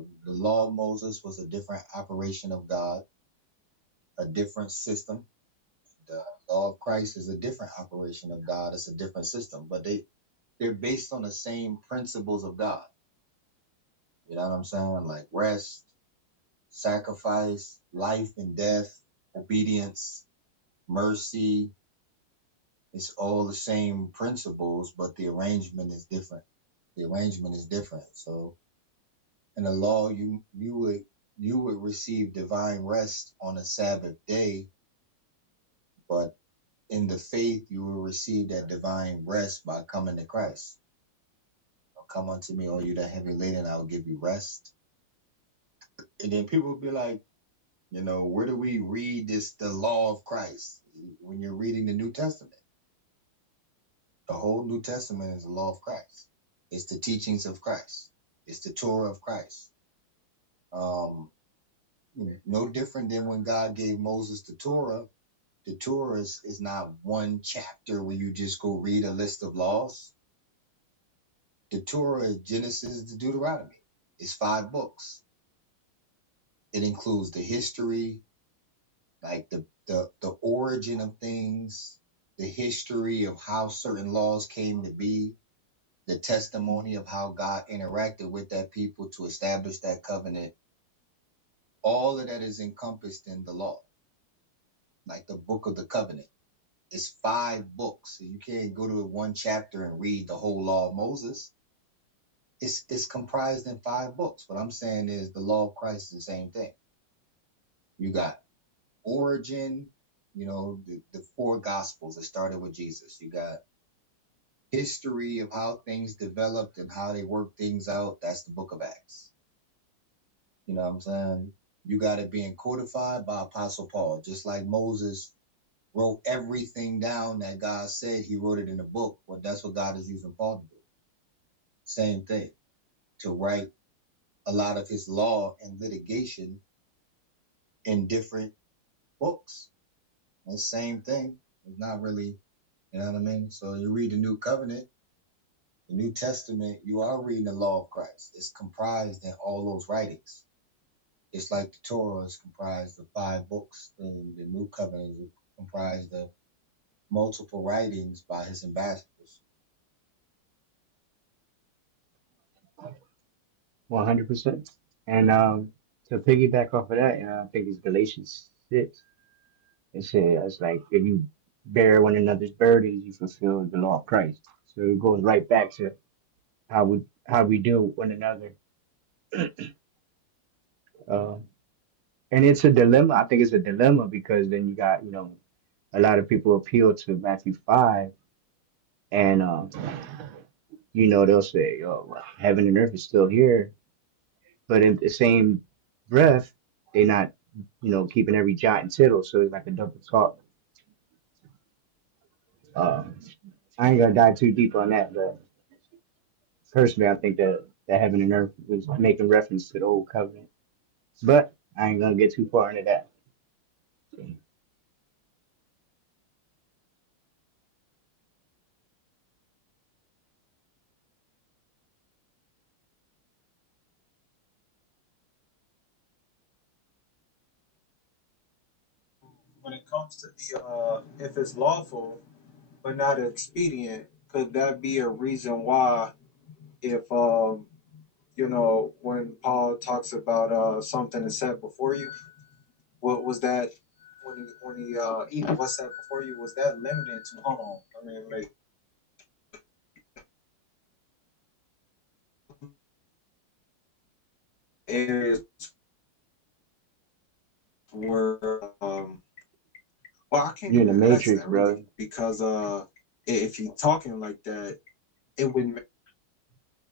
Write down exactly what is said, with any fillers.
The law of Moses was a different operation of God, a different system. The law of Christ is a different operation of God. It's a different system, but they, they're based on the same principles of God. You know what I'm saying? Like rest, sacrifice, life and death, obedience, mercy. It's all the same principles, but the arrangement is different. The arrangement is different. So in the law, you you would you would receive divine rest on a Sabbath day, but in the faith, you will receive that divine rest by coming to Christ. Come unto me, all you that heavy laden, I will give you rest. And then people will be like, you know, where do we read this, the law of Christ? When you're reading the New Testament. The whole New Testament is the law of Christ. It's the teachings of Christ. It's the Torah of Christ. Um, no different than when God gave Moses the Torah. The Torah is, is not one chapter where you just go read a list of laws. The Torah is Genesis to Deuteronomy. It's five books. It includes the history, like the, the, the origin of things, the history of how certain laws came to be, the testimony of how God interacted with that people to establish that covenant. All of that is encompassed in the law, like the book of the covenant. It's five books. So you can't go to one chapter and read the whole law of Moses. It's, it's comprised in five books. What I'm saying is the law of Christ is the same thing. You got origin, you know, the, the four gospels that started with Jesus. You got history of how things developed and how they worked things out. That's the book of Acts. You know what I'm saying? You got it being codified by Apostle Paul, just like Moses wrote everything down that God said. He wrote it in a book. Well, that's what God is using Paul to do. Same thing, to write a lot of his law and litigation in different books. The same thing. It's not really, you know what I mean? So you read the New Covenant, the New Testament, you are reading the law of Christ. It's comprised in all those writings. It's like the Torah is comprised of five books, and the New Covenant is comprised of multiple writings by his ambassadors. one hundred percent. And um, to piggyback off of that, uh, I think it's Galatians six. It says, like, if you bear one another's burdens, you fulfill the law of Christ. So it goes right back to how we how we deal with one another. uh, and it's a dilemma. I think it's a dilemma because then you got, you know, a lot of people appeal to Matthew five, and uh, you know, they'll say, "Oh, well, heaven and earth is still here," but in the same breath, they're not, you know, keeping every jot and tittle. So it's like a double talk. Uh, I ain't gonna dive too deep on that, but personally, I think that, that heaven and earth was making reference to the old covenant. But I ain't gonna get too far into that. When it comes to the, uh, if it's lawful but not expedient, could that be a reason why, if, um, you know, when Paul talks about uh, something is set before you, what was that when he, when he uh, eating what's set before you, was that limited to, hold on, I mean, make, areas where, um, well, I can't You're in the matrix, bro. Because uh, if you're talking like that, it wouldn't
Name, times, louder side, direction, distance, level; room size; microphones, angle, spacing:
voice 1, 0.0-3.0 4.2-5.2 6.1-10.0 10.6-12.9 14.3-15.8 16.7-19.0 19.3-20.2 20.9-21.7 22.9-26.4 27.0-28.5 29.6-31.0 31.4-34.6 36.1-36.3 36.9-40.7 42.1-44.6 46.2-47.2 47.9-52.5 54.3-56.2 56.7-58.1 58.5-59.7 60.7-61.3 62.1-65.0 65.6-70.1 71.7-73.7 74.2-75.2 76.7-78.2 79.2-81.9 82.4-85.3 86.1-90.5 91.8-93.8 95.1-96.2 96.9-101.5 102.6-106.7 108.0-108.4 109.0-109.9 110.3-113.6 114.7-119.3 120.7-121.5 121.8-125.3 125.9-130.6 131.9-132.5 133.2-133.7 134.5-136.6 137.8-138.5 139.2-139.7 140.5-141.3 141.6-142.3 142.9-144.8 145.9-150.4 151.3-155.3 155.6-156.3 157.1-159.0 159.3-159.4, right 3 dB, 50° right, 0.9 m, -30 dB
voice 2, 163.9-164.6 165.1-165.7 166.1-168.4 168.7-168.9 169.9-171.3 171.7-174.3 174.8-175.9 176.7-177.0 177.3-178.5 179.3-179.7 181.1-181.4 182.3-185.3 185.9-188.1 189.1-190.4 190.9-193.7 194.7-195.6 196.1-196.4 196.9-197.3 197.8-200.3 202.8-203.3 203.8-205.3 206.7-207.6 207.9-210.3 211.2-211.4 211.8-213.0 214.2-214.4 260.7-261.8, right 8 dB, 85° right, 1.5 m, -22 dB
voice 3, 229.6-230.1 230.4-232.2 232.8-234.0 234.3-236.1 236.8-237.6 238.4-242.3 243.0-243.7 244.2-248.5 254.9-255.4 257.9-259.2 260.3-262.8 263.3-264.7 265.4-265.8, left 5 dB, 60° left, 1.4 m, -28 dB
5.4 x 2.1 x 2.3 m
omnidirectional pair, 2.3 m